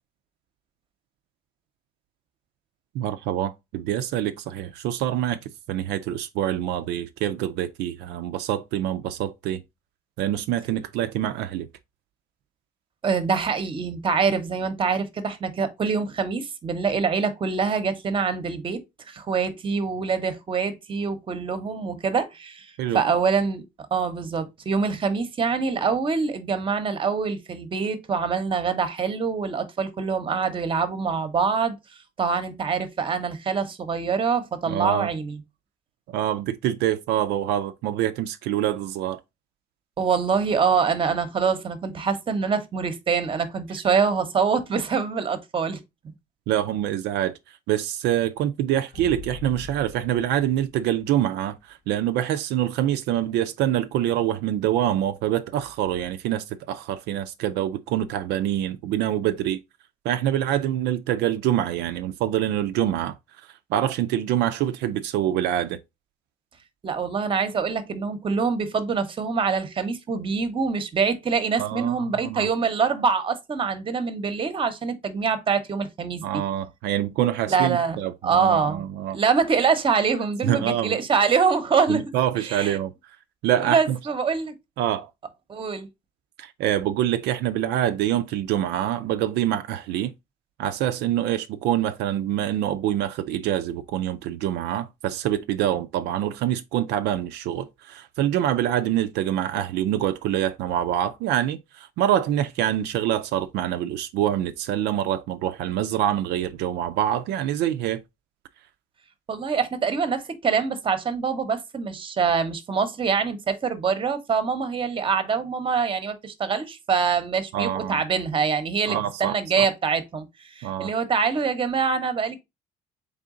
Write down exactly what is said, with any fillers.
مرحبا، بدي أسألك صحيح شو صار معك في نهاية الأسبوع الماضي؟ كيف قضيتيها؟ انبسطتي ما انبسطتي؟ لأنه سمعت إنك طلعتي مع أهلك. ده حقيقي، انت عارف زي ما انت عارف كده، احنا كده كل يوم خميس بنلاقي العيلة كلها جات لنا عند البيت، اخواتي وولاد اخواتي وكلهم وكده. حلو. فأولا اه بالظبط يوم الخميس يعني الأول اتجمعنا الأول في البيت وعملنا غدا حلو، والأطفال كلهم قعدوا يلعبوا مع بعض. طبعا انت عارف بقى أنا الخالة الصغيرة فطلعوا آه. عيني. آه، بدك تلتقي هذا وهذا تمضيها تمسك الأولاد الصغار. والله اه انا انا خلاص انا كنت حاسه ان انا في مورستان، انا كنت شويه وهصوت بسبب الاطفال. لا، هم إزعاج. بس آه، كنت بدي أحكي لك، إحنا مش عارف، إحنا بالعادة بنلتقى الجمعة، لأنه بحس إنه الخميس لما بدي أستنى الكل يروح من دوامه فبتأخروا، يعني في ناس تتأخر في ناس كذا وبتكونوا تعبانين وبيناموا بدري. فإحنا بالعادة بنلتقى الجمعة، يعني بنفضل إنه الجمعة. بعرفش أنت الجمعة شو بتحبي تسووا بالعادة؟ لا والله انا عايزه اقول لك انهم كلهم بيفضوا نفسهم على الخميس وبيجوا، مش بعيد تلاقي ناس منهم بايته آه. يوم الاربع اصلا عندنا من بالليل عشان التجميعه بتاعت يوم الخميس دي. آه، يعني بكونوا لا حاسبين لا حسابهم. اه آه. لا ما تقلقش عليهم، دول ما آه. بيتقلقش عليهم خالص. بنخافش عليهم. لا احنا. بس بقول لك اه. قول. إيه، بقول لك احنا بالعادة يوم الجمعة بقضيه مع اهلي، على اساس انه ايش بكون مثلا، بما انه ابوي ماخذ اجازة بكون يوم الجمعة، فالسبت بداوم طبعا والخميس بكون تعبان من الشغل. فالجمعة بالعادة بنلتقي مع اهلي وبنقعد كلياتنا مع بعض يعني. مرات بنحكي عن شغلات صارت معنا بالاسبوع بنتسلى، مرات بنروح على المزرعة بنغير جو مع بعض يعني زي هيك. والله احنا تقريبا نفس الكلام، بس عشان بابا بس مش مش في مصر يعني مسافر بره، فماما هي اللي قاعده، وماما يعني ما بتشتغلش فمش بيبقوا اه. تعبينها، يعني هي اللي اه، بتستنى صح الجايه صح. بتاعتهم. اللي اه. هو تعالوا يا جماعه انا بقالي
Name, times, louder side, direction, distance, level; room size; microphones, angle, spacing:
voice 1, 2.9-5.4 5.7-9.6 10.2-11.7 22.8-23.0 34.7-35.1 36.1-39.2 46.5-59.6 60.0-63.2 63.7-65.8 71.6-72.0 72.2-72.5 76.2-79.2 80.4-81.0 81.9-83.2 83.4-84.0 84.8-85.1 86.4-90.1 90.6-108.0 117.5-118.0 118.9-119.7 120.6-120.9, right 11 dB, 80° right, 0.4 m, -25 dB
voice 2, 13.0-23.6 23.9-31.8 32.2-35.4 40.0-45.8 66.8-76.2 77.5-78.0 78.2-78.8 79.1-82.0 82.4-82.8 83.6-84.6 85.5-85.9 109.3-122.4, right 5 dB, 30° right, 0.8 m, -25 dB
sound 1, 48.9-51.5, left 3 dB, 85° left, 1.2 m, -42 dB
3.8 x 3.4 x 3.6 m
cardioid pair, 110°, 17 cm